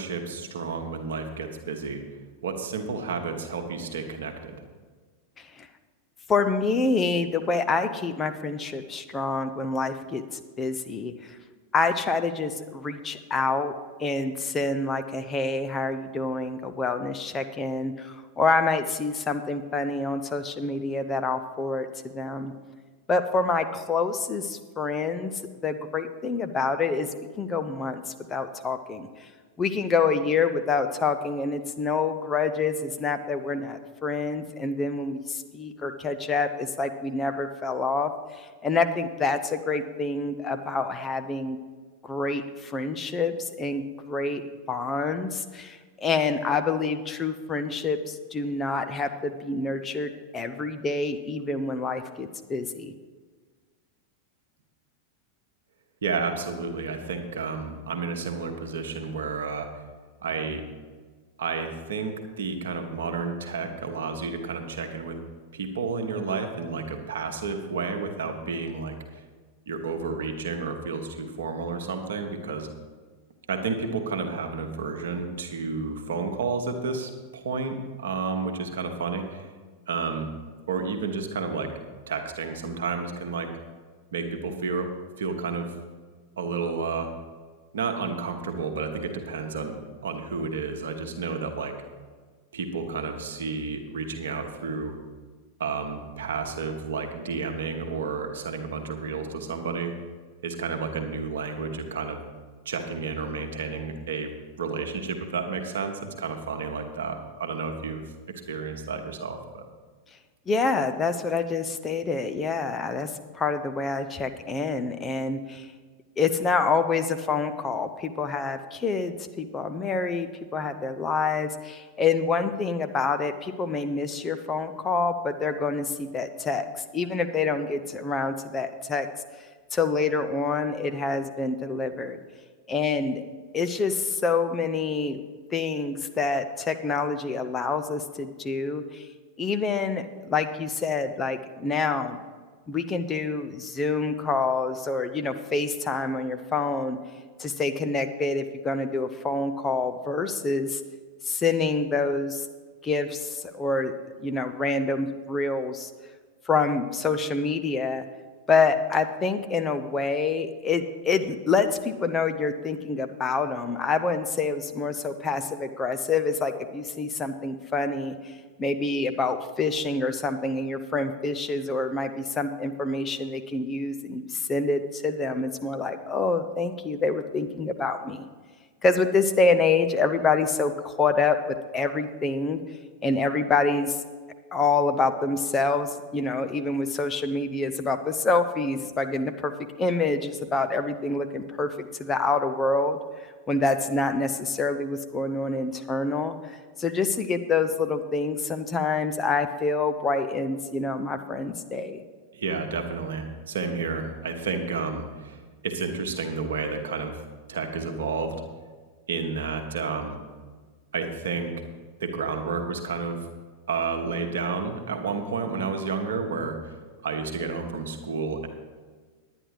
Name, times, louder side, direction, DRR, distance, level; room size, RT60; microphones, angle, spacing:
voice 1, 0.0-2.0 2.4-4.6 56.0-59.7 60.2-60.6 61.4-65.2 65.5-69.0 69.7-72.7 73.5-79.5 79.9-80.3 80.7-81.7 82.1-83.5 84.1-84.9 85.2-85.7 86.4-87.1 87.7-91.8 92.5-95.0 95.6-99.9 100.4-102.2 102.6-108.0 108.5-109.6 202.3-207.2 207.5-208.4 209.1-210.2 210.9-211.5 212.0-213.3 213.7-216.8 217.0-218.5, right 5 dB, 65° right, 5 dB, 1.2 m, -31 dB
voice 2, 6.3-10.2 10.6-11.1 11.7-13.7 14.0-21.9 22.1-22.5 23.1-25.3 25.6-27.1 27.4-28.0 28.3-29.3 29.6-38.1 38.4-41.6 42.0-44.4 44.7-52.9 110.5-115.7 116.2-126.7 126.9-129.1 129.7-132.2 132.7-133.2 133.5-135.2 135.5-139.0 139.4-142.2 142.7-147.0 147.4-150.8 151.3-152.5 152.8-153.9 154.2-155.9 156.5-158.0 158.5-168.3 168.6-178.3 178.8-182.6 183.0-184.0 184.5-189.5 189.8-193.0 193.5-202.0, left 4 dB, 20° left, 8 dB, 0.7 m, -27 dB
10.0 x 9.8 x 4.8 m, 1.5 s
figure-of-eight pair, 90°, 0 cm